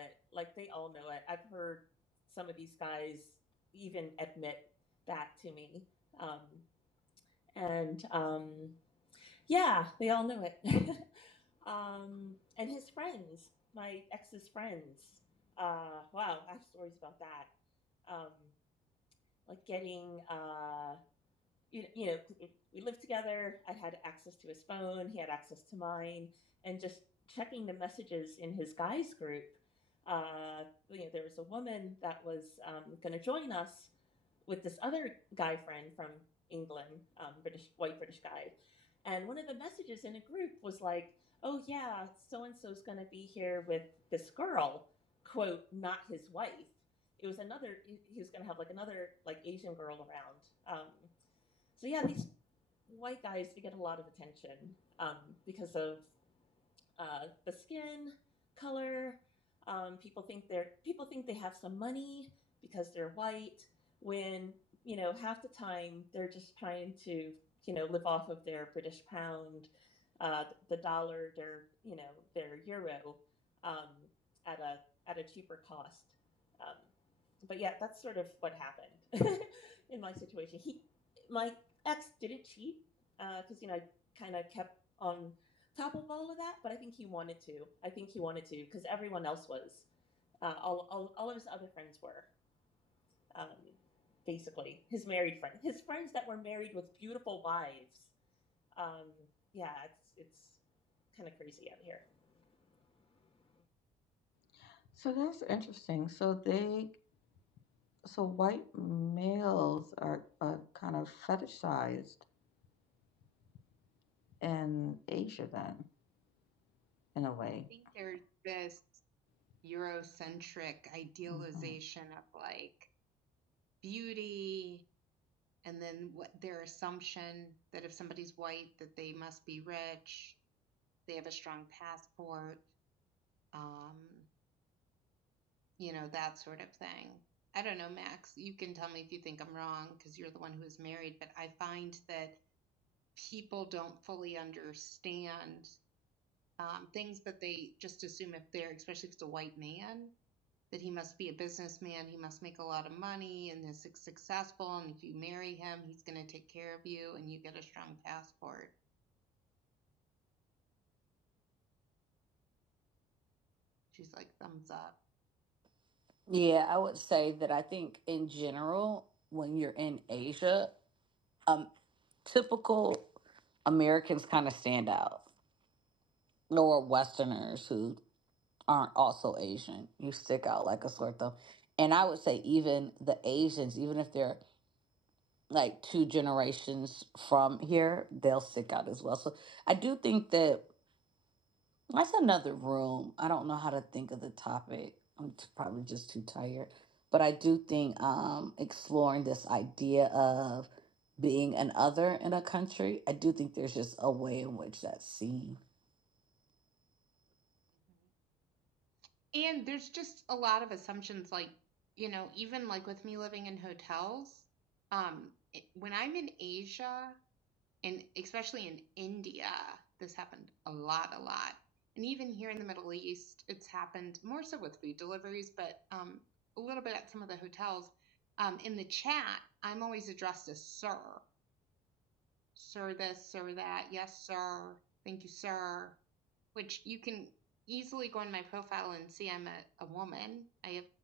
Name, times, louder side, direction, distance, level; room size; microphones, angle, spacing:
voice 1, 0.0-1.8 2.3-3.2 3.7-4.6 5.1-5.8 6.1-6.6 7.5-8.7 9.1-13.5 13.7-15.1 15.6-17.4 18.1-18.5 19.5-21.0 21.7-26.3 26.6-27.0 27.3-29.4 30.1-33.9 34.5-36.2 36.5-41.0 41.4-43.8 44.1-44.8 45.2-46.6 47.2-50.4 50.7-50.9 51.8-52.2 52.9-54.7 55.0-56.0 57.0-58.1 58.6-59.1 59.7-62.3 62.7-63.5 64.0-64.5 64.8-67.3 67.6-73.1 73.6-74.1 74.4-74.8 75.1-76.0 76.6-76.7 77.5-80.7 81.3-81.6 81.8-82.7 83.2-83.8 84.1-84.7 85.0-85.3 85.7-89.8 90.4-92.2 93.3-93.7 94.3-97.8 98.8-99.3 99.5-99.9 100.2-100.5 101.1-102.0, left 4 dB, 30° left, 1.0 m, -42 dB
voice 2, 104.5-106.9 108.0-112.1 114.4-115.8 117.1-117.7 121.3-121.8, left 9 dB, 70° left, 0.9 m, -37 dB
voice 3, 117.7-118.8 119.6-122.7 123.8-124.8 125.6-130.3 131.1-132.5 133.5-134.3 135.8-137.2 137.5-142.3 143.2-145.8 146.6-150.1 150.7-158.7 163.9-164.9 209.3-211.5 212.0-214.4 214.9-217.2 217.8-221.6 222.0-226.2 226.6-227.9 228.4-231.2 232.6-234.8 235.1-235.9 236.6-237.3 237.7-240.9, right 11 dB, 65° right, 0.7 m, -43 dB
voice 4, 166.3-169.0 169.3-170.7 171.5-171.7 172.3-173.0 173.7-175.2 176.5-177.9 178.7-184.4 185.5-190.6 191.9-194.9 195.2-196.8 197.1-200.7 201.2-205.6, right 5 dB, 30° right, 0.6 m, -33 dB
7.1 x 6.3 x 5.7 m
hypercardioid pair, 60°, 18 cm